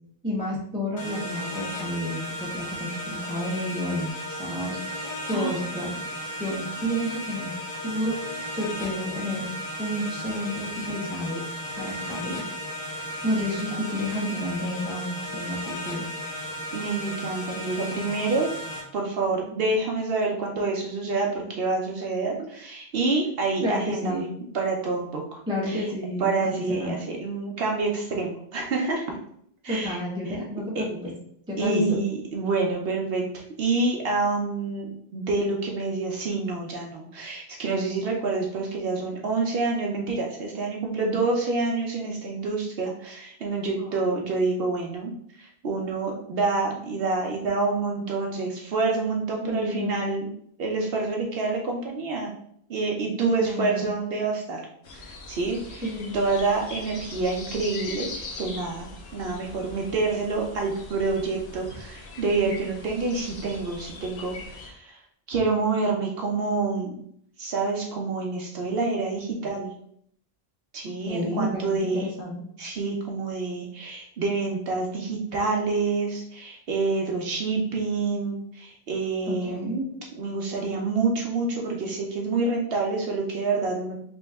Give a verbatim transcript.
Y más todo lo relacionado con el tratamiento de cabello, masajes, todo eso, claro. Yo pienso que en el futuro yo quiero tener un centro especializado para cabello. No sé si tú tienes alguna meta en el futuro. Me encanta. Pues lo primero, por favor, déjame saber cuando eso suceda, porque va a suceder. Y ahí Claro que agenda sí, para todo un poco, claro que sí, para así así será. hacer un cambio extremo. Total, yo te, no te Eh, preocupes, yo te aviso. Y bueno, perfecto. Y am, de lo que me decía, sí, no, ya no. Es que no sé si recuerdas, pues que ya son once años, mentiras. Este año cumplo doce años en esta industria, en donde yo, do- yo digo, bueno, uno da y da y da un montón, se esfuerza un montón, pero al Sí, final el esfuerzo le queda a la compañía. Y, y tu esfuerzo, claro, ¿dónde va a estar? ¿Sí? sí, Toda esa energía increíble, pues nada, nada mejor metérselo al proyecto de vida que uno tenga. Y si tengo, si tengo, quiero moverme como, ¿sabes? Como en esto de la era digital, ¿sí? En sí, me cuanto parece de, interesante. sí, como de, de ventas digitales, eh, dropshipping, Ok, eh, me gustaría mucho, mucho, porque sé que es muy rentable, solo que de verdad uno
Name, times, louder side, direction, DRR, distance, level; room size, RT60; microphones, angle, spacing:
voice 1, 0.2-6.0 6.4-7.5 7.8-9.5 9.8-11.4 11.7-12.4 12.9-16.0 23.6-24.2 25.5-27.0 29.7-31.1 31.5-32.0 43.8-44.1 49.4-50.3 53.2-53.9 55.8-56.1 71.1-72.3 79.3-79.9, equal, 5° right, -5 dB, 0.8 m, -30 dB
sound 1, 1.0-18.8, equal, 55° left, 1.0 m, -35 dB
voice 2, 13.3-13.9 16.7-18.5 18.9-24.3 24.5-25.9 26.2-29.2 29.6-30.0 30.3-30.4 30.8-30.9 31.6-45.1 45.4-50.3 50.6-52.3 52.7-54.7 55.0-55.9 56.1-58.9 59.1-65.0 65.3-67.0 67.4-69.7 70.7-72.1 72.6-79.8 80.2-84.0, right 3 dB, 75° right, 0 dB, 0.8 m, -27 dB
sound 2, 54.8-64.7, left 3 dB, 85° left, 1.0 m, -41 dB
3.5 x 3.0 x 3.4 m, 0.67 s
omnidirectional pair, 1.0 m